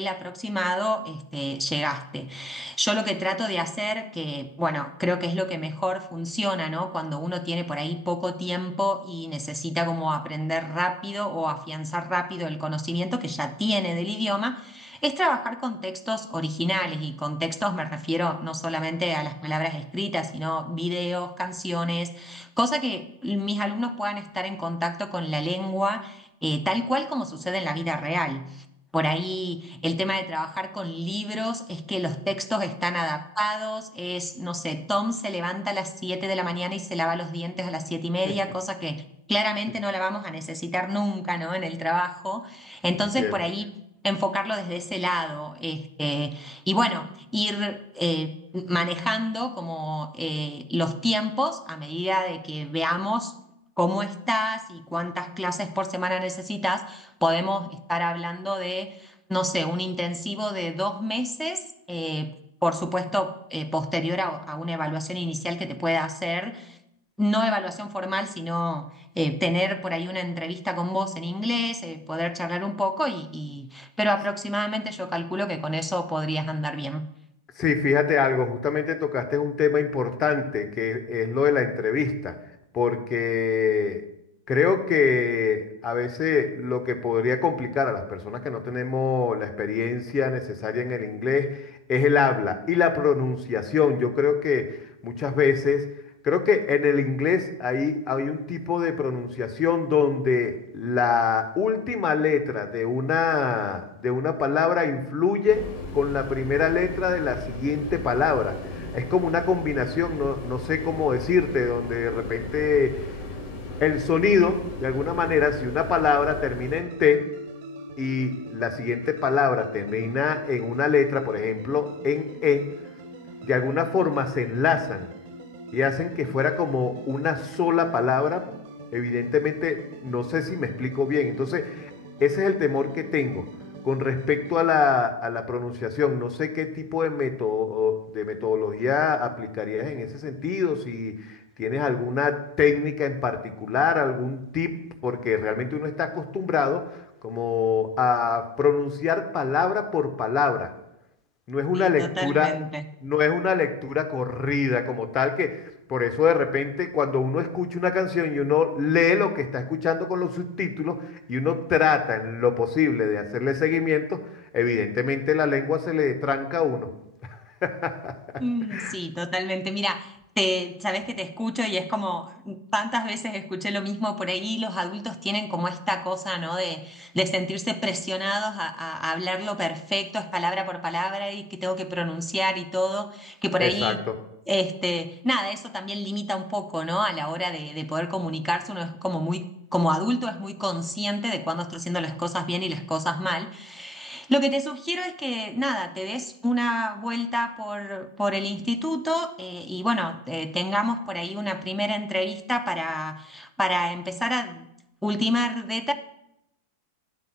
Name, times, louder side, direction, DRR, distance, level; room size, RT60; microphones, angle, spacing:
voice 1, 0.0-28.6 28.9-43.7 44.0-53.3 53.8-62.3 62.6-66.8 67.2-68.9 69.2-77.1 151.7-152.9 168.4-184.0 184.5-204.7 205.0-205.9, left 1 dB, ahead, 8 dB, 0.5 m, -28 dB
voice 2, 77.6-82.3 82.7-84.0 84.5-94.8 95.0-95.9 96.2-105.6 105.9-113.1 113.8-117.3 118.0-122.6 123.4-125.1 125.7-128.4 128.9-131.9 132.2-133.5 133.8-141.3 141.6-144.7 145.0-146.8 147.2-150.7 151.5-152.6 153.0-164.2 164.5-166.9 167.6-168.4 168.7-168.9 183.6-184.0, left 6 dB, 30° left, 8 dB, 0.8 m, -24 dB
sound 1, 105.5-116.8, left 2 dB, 50° left, 1.2 m, -35 dB
sound 2, 116.6-134.7, right 1 dB, 55° right, 1.2 m, -41 dB
9.5 x 3.8 x 5.6 m, 0.82 s
figure-of-eight pair, 95°, 0 cm